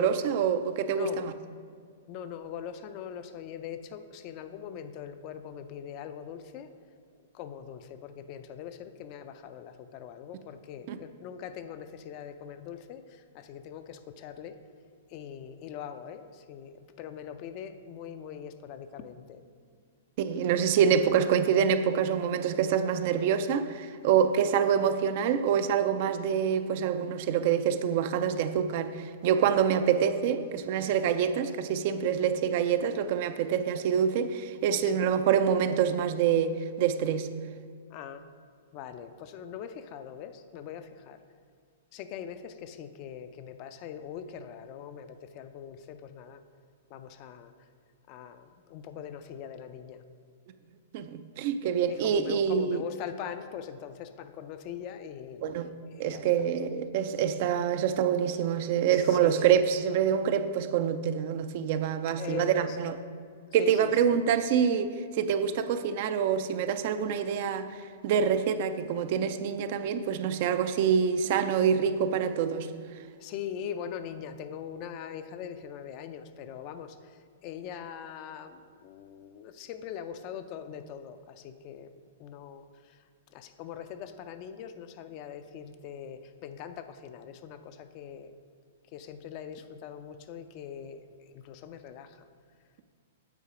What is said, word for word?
¿Golosa o, o qué te gusta no, más? No, no, golosa no lo soy. De hecho, si en algún momento el cuerpo me pide algo dulce, como dulce, porque pienso, debe ser que me ha bajado el azúcar o algo, porque nunca tengo necesidad de comer dulce, así que tengo que escucharle y, y lo hago, ¿eh? Sí, pero me lo pide muy, muy esporádicamente. Sí, no sé si en épocas coinciden épocas o momentos que estás más nerviosa o que es algo emocional o es algo más de, pues algo, no sé, lo que dices tú, bajadas de azúcar. Yo cuando me apetece, que suelen ser galletas, casi siempre es leche y galletas, lo que me apetece así dulce, es a lo mejor en momentos más de, de estrés. Ah, vale, pues no me he fijado, ¿ves? Me voy a fijar. Sé que hay veces que sí, que, que me pasa y, uy, qué raro, me apetece algo dulce, pues nada, vamos a... a un poco de nocilla de la niña. Qué bien. Y como, y, me, como me gusta el pan, pues entonces pan con nocilla y... Bueno, y es que es, está, eso está buenísimo. Es, es como los crepes. Siempre digo un crepe pues con Nutella, ¿no? Nocilla, va, va así, eh, va de la mano. Que sí, te iba a preguntar si, si te gusta cocinar o si me das alguna idea de receta, que como tienes niña también, pues no sé, algo así sano y rico para todos. Sí, bueno, niña, tengo una hija de diecinueve años, pero vamos... Ella siempre le ha gustado to- de todo, así que no, así como recetas para niños no sabría decirte, me encanta cocinar, es una cosa que, que siempre la he disfrutado mucho y que incluso me relaja.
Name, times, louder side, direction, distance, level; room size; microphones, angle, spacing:
voice 1, 0.0-1.3 10.9-11.0 20.2-37.3 50.9-52.8 55.4-55.7 56.0-62.9 63.5-67.8 68.0-72.7, right 8 dB, 55° right, 0.4 m, -26 dB
voice 2, 0.9-1.2 2.1-6.7 7.3-14.6 15.1-19.4 24.7-24.9 30.4-30.5 34.8-35.1 37.9-38.2 38.7-41.2 41.9-46.4 46.9-47.5 48.1-50.0 51.6-55.4 55.9-56.5 57.4-57.5 58.8-59.6 62.2-62.9 63.6-64.1 73.2-81.9 82.2-88.3 88.9-92.3, left 8 dB, 45° left, 0.4 m, -42 dB
8.3 x 4.0 x 5.0 m
hypercardioid pair, 115°, 0 cm